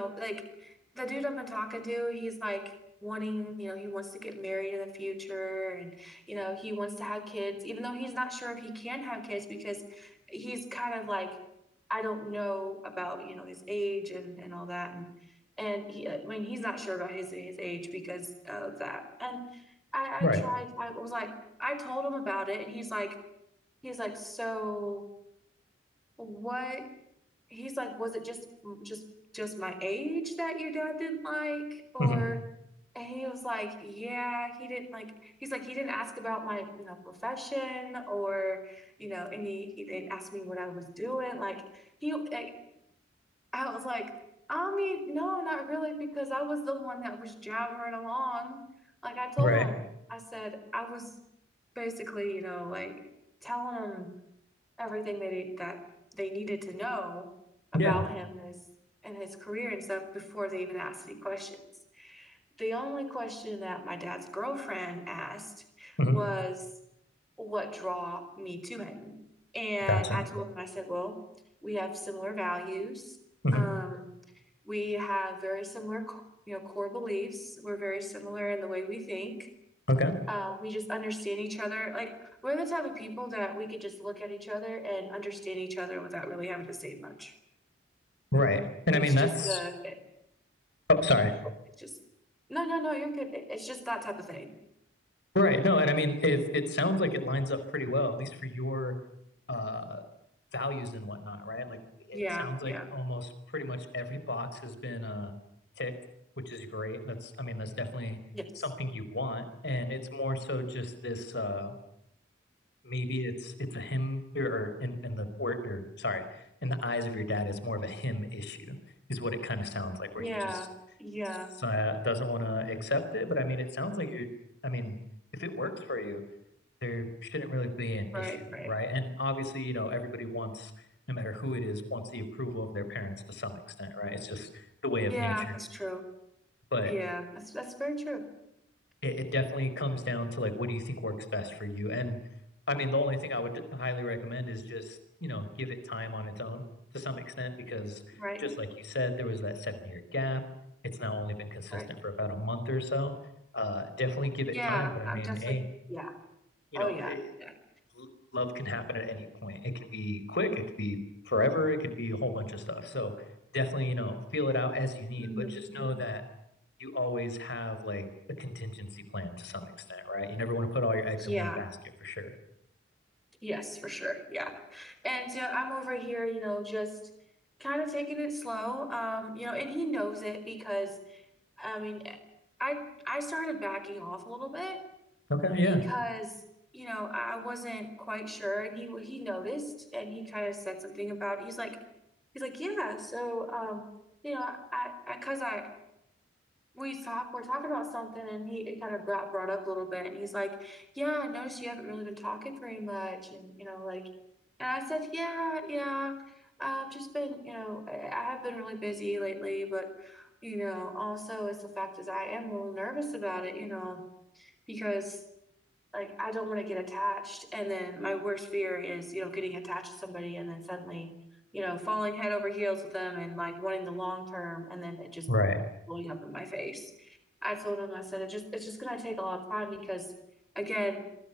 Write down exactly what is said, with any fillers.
Like, the dude I've been talking to, he's like wanting, you know, he wants to get married in the future, and, you know, he wants to have kids, even though he's not sure if he can have kids, because he's kind of like, I don't know about, you know, his age and, and all that. And, and he, I mean, he's not sure about his, his age because of that. And I, I right. tried, I was like, I told him about it, and he's like, he's like, so what, he's like, was it just, just, just my age that your dad didn't like? Or, mm-hmm. and he was like, yeah, he didn't like, he's like, he didn't ask about my, you know, profession, or, you know, any, he didn't ask me what I was doing. Like, he, like, I was like, I mean, no, not really, because I was the one that was jabbering along. Like, I told right. him, I said, I was basically, you know, like, telling him everything that, he, that they needed to know about yeah. him and his, and his career and stuff before they even asked any questions. The only question that my dad's girlfriend asked mm-hmm. was what draw me to him. And gotcha. I told him, I said, well, we have similar values. Mm-hmm. Um, we have very similar, you know, core beliefs. We're very similar in the way we think. Okay. Uh, we just understand each other. Like, we're the type of people that we could just look at each other and understand each other without really having to say much. Right. And I mean, it's that's... Just, uh, it, oh, sorry. It's just... No, no, no, you're good. It's just that type of thing. Right. No, and I mean, it, it sounds like it lines up pretty well, at least for your uh, values and whatnot, right? Like, it yeah, sounds like yeah. almost pretty much every box has been uh, ticked, which is great. That's, I mean, that's definitely yes. something you want. And it's more so just this, uh, maybe it's it's a him, or in, in the word, or sorry, in the eyes of your dad, it's more of a him issue, is what it kind of sounds like, where yeah. he just yeah. so, uh, doesn't want to accept it. But I mean, it sounds like you, I mean, if it works for you, there shouldn't really be an right, issue, right. right? And obviously, you know, everybody wants, no matter who it is, wants the approval of their parents to some extent, right? It's just the way of yeah, nature. Yeah, that's true. But yeah, that's, that's very true. It, it definitely comes down to, like, what do you think works best for you? And I mean, the only thing I would highly recommend is just, you know, give it time on its own to some extent, because right. just like you said, there was that seven year gap. It's now only been consistent right. for about a month or so. Uh, definitely give it yeah, time. But I mean, hey, yeah. You know, oh, yeah. It, yeah. Love can happen at any point. It can be quick. It could be forever. It could be a whole bunch of stuff. So definitely, you know, feel it out as you need, but just know that you always have, like, a contingency plan to some extent, right? You never want to put all your eggs in yeah. one basket, for sure. Yes, for sure. Yeah. And uh, I'm over here, you know, just kind of taking it slow, um, you know, and he knows it, because, I mean, I, I started backing off a little bit. Okay, yeah. Because, you know, I wasn't quite sure, and he he noticed, and he kind of said something about it. He's like, he's like, yeah, so, um, you know, I, I, cause I, we talk, we're talking about something, and he it kind of brought, brought up a little bit, and he's like, yeah, I noticed you haven't really been talking very much, and, you know, like, and I said, yeah, yeah, I've just been, you know, I have been really busy lately, but, you know, also it's the fact is I am a little nervous about it, you know, because, like, I don't want to get attached, and then my worst fear is, you know, getting attached to somebody and then suddenly, you know, falling head over heels with them and, like, wanting the long term, and then it just right. blowing up in my face. I told him, I said, it just it's just gonna take a lot of time, because, again,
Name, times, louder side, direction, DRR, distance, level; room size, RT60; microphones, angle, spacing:
voice 1, 0.0-2.7 3.0-11.4 11.9-15.1 15.6-19.6 19.9-23.2 23.8-25.0 26.2-26.9 27.5-29.0 29.3-32.4 32.9-42.5 43.5-44.1 44.5-48.6 49.0-49.8 50.1-51.1 51.7-53.0 53.4-54.1 54.8-55.8 56.1-57.3 57.7-58.6 59.0-61.6 62.0-66.6 67.4-69.1 69.5-71.2 71.6-73.2 73.5-74.1 74.6-79.5 80.3-82.1 82.4-87.3 88.9-90.0 91.8-92.0 92.5-94.5 102.1-102.9 108.3-108.5 120.2-120.7 121.0-121.5 128.1-128.7 135.1-136.0 136.9-138.2 148.2-148.4 151.7-151.9 154.5-155.4 155.9-156.1 156.7-157.5 165.2-165.9 171.1-171.6 173.4-177.0 177.6-181.2 181.6-182.2 182.6-184.8 185.6-186.3 186.7-191.8 192.3-193.9 194.2-195.7 196.7-204.0 204.6-206.2 206.6-214.0 214.4-215.2 215.9-221.1 221.5-225.3 225.9-230.1 230.5-231.0, equal, ahead, 8 dB, 4.7 m, -36 dB
voice 2, 69.9-70.2 73.4-73.6 79.9-80.2 88.3-89.6 90.9-91.3 95.3-98.9 99.5-100.0 100.5-101.8 102.1-105.3 105.8-105.9 106.5-108.2 108.6-111.7 112.8-116.2 116.6-118.8 119.1-120.6 121.6-124.3 124.6-124.9 125.3-126.2 126.8-128.4 128.6-130.7 131.1-135.3 136.7-136.9 139.0-142.2 142.7-146.6 146.9-148.0 148.4-150.4 151.0-153.1 153.5-155.6 156.7-157.2 157.9-161.0 161.3-163.1 163.5-166.2 166.8-168.0 168.4-171.7 172.0-172.3 185.3-185.8 225.3-225.6, left 1 dB, 65° left, 11 dB, 4.7 m, -31 dB
27.0 x 24.5 x 7.1 m, 0.77 s
head